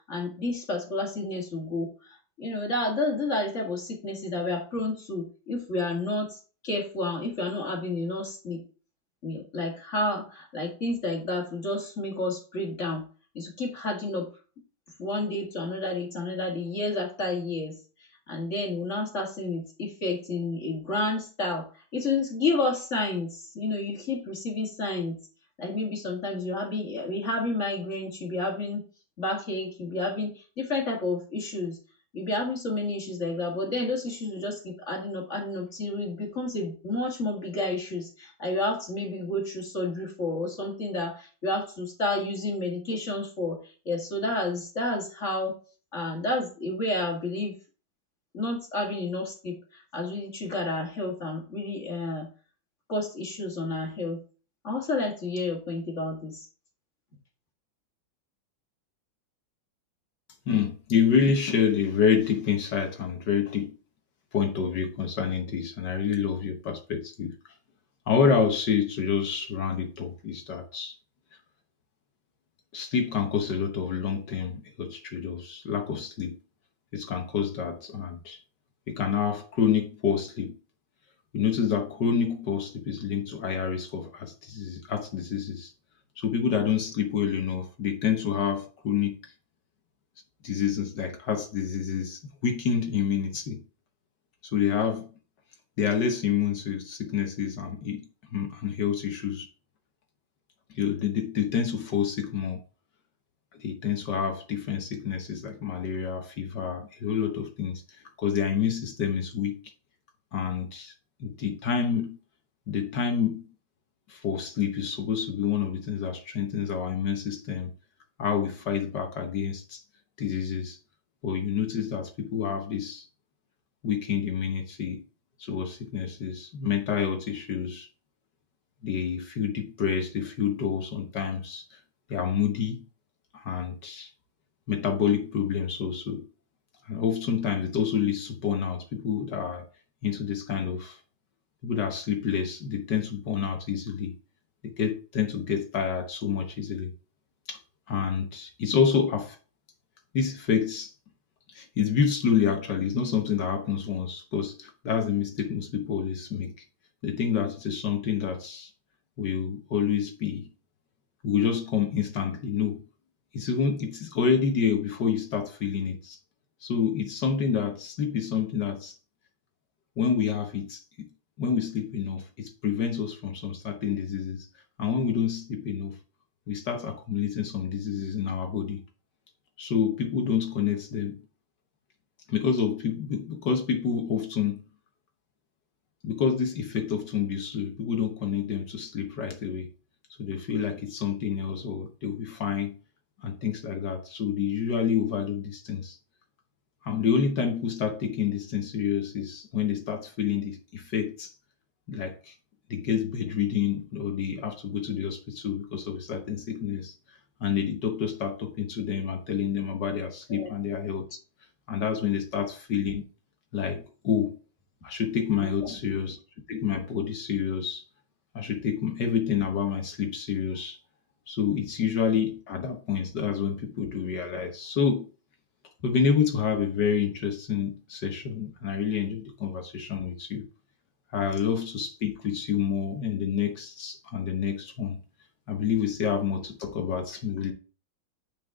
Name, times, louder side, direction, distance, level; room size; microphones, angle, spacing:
voice 1, 0.1-8.6 9.2-13.0 13.3-14.3 15.0-17.8 18.3-25.2 25.6-28.8 29.2-31.8 32.1-45.6 45.9-47.6 48.3-52.3 52.9-54.2 54.6-56.5 210.3-210.5 215.4-215.8, left 2 dB, 35° left, 2.3 m, -30 dB
voice 2, 60.5-63.8 64.3-67.3 68.1-71.0 72.7-76.4 76.9-78.4 78.9-80.6 81.3-85.7 86.2-89.2 90.4-93.6 94.4-95.1 95.8-99.5 100.7-102.6 103.6-107.8 108.2-109.6 110.3-110.9 111.2-112.2 112.7-113.5 114.1-117.7 118.2-119.8 120.2-120.8 121.2-123.0 123.8-125.0 125.4-127.9 128.8-131.6 132.1-132.8 133.3-134.1 134.7-136.3 136.9-139.6 140.0-141.0 141.6-144.1 144.6-146.9 147.5-147.6 147.9-149.4 150.1-150.9 151.5-156.5 157.0-158.7 159.2-160.5 161.2-162.8 163.3-166.2 166.6-169.0 170.0-171.1 171.4-174.5 174.8-176.0 176.5-178.8 179.6-181.2 182.3-184.6 186.0-189.7 190.2-192.8 193.2-196.0 196.8-201.3 201.9-202.3 202.7-206.9 207.4-211.2 211.7-213.0 213.5-214.4 214.8-216.2 216.5-217.8 218.4-220.8 221.3-225.1 225.8-230.5 231.1-235.0 235.5-237.5, left 7 dB, 65° left, 1.6 m, -28 dB
9.2 x 5.2 x 3.6 m
omnidirectional pair, 2.2 m